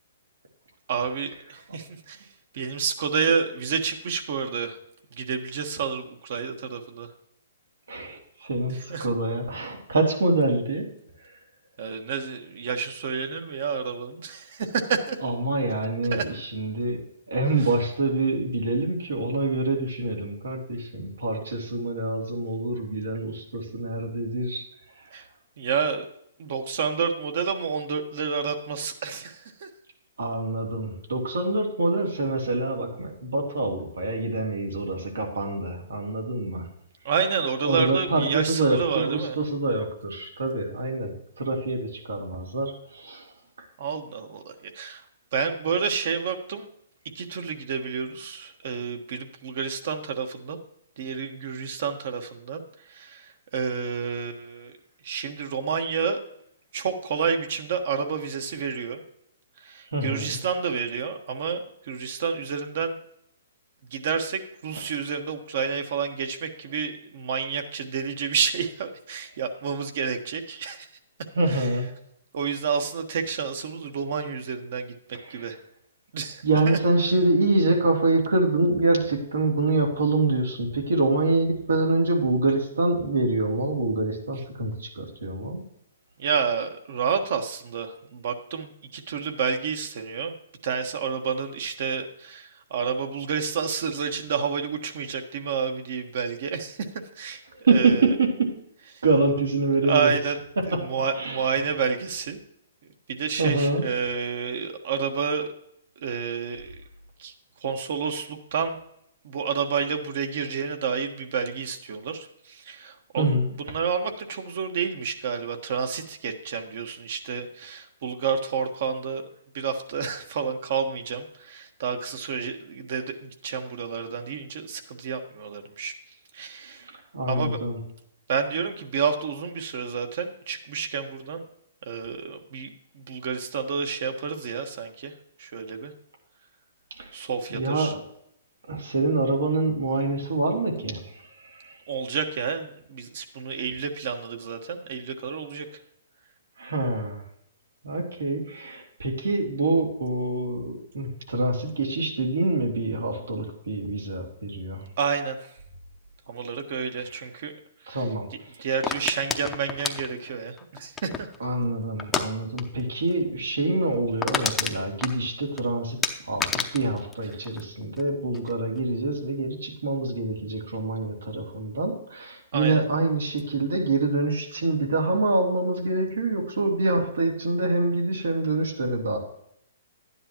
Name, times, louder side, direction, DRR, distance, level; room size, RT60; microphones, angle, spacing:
voice 1, 0.9-2.3 2.5-4.8 5.2-7.1 8.7-9.1 11.8-15.2 16.1-16.3 17.6-17.7 25.1-25.3 25.6-26.1 26.4-29.7 37.0-39.4 43.8-45.0 45.3-46.7 47.1-50.6 51.0-52.6 52.9-54.7 55.0-56.2 56.7-59.0 59.6-63.0 63.9-70.9 71.5-71.7 72.3-75.6 76.1-76.8 86.2-90.3 90.6-97.4 97.7-98.1 98.9-99.0 99.8-100.4 100.7-102.4 103.1-105.5 106.0-106.8 107.2-107.3 107.6-108.8 109.2-119.2 119.5-125.9 126.3-126.9 127.3-127.6 128.3-131.4 131.8-135.1 135.4-135.9 137.1-137.9 141.9-145.7 155.0-155.4 156.3-157.5 157.8-158.1 158.6-161.3 167.3-167.4 172.5-172.8, right 6 dB, 60° right, 6 dB, 1.3 m, -29 dB
voice 2, 7.9-10.9 15.2-17.0 17.3-24.7 30.2-36.7 37.6-43.3 59.9-60.4 71.3-71.9 75.3-75.4 76.4-85.6 97.5-98.3 99.0-100.1 100.7-100.8 101.2-101.5 103.4-103.9 113.2-113.5 127.1-127.8 137.0-137.1 137.5-138.0 138.7-141.0 141.4-141.7 146.6-147.2 147.8-154.8 157.9-158.3 161.4-166.0 166.3-179.2, right 2 dB, 85° right, 0 dB, 2.5 m, -26 dB
sound 1, 158.8-161.4 162.0-162.3 162.6-162.8 163.1-163.2 163.6-163.7 163.9-165.6 166.0-168.1 168.3-168.8, left 5 dB, 15° left, 0.8 m, -29 dB
11.5 x 9.9 x 3.0 m, 0.73 s
hypercardioid pair, 130°, 0 cm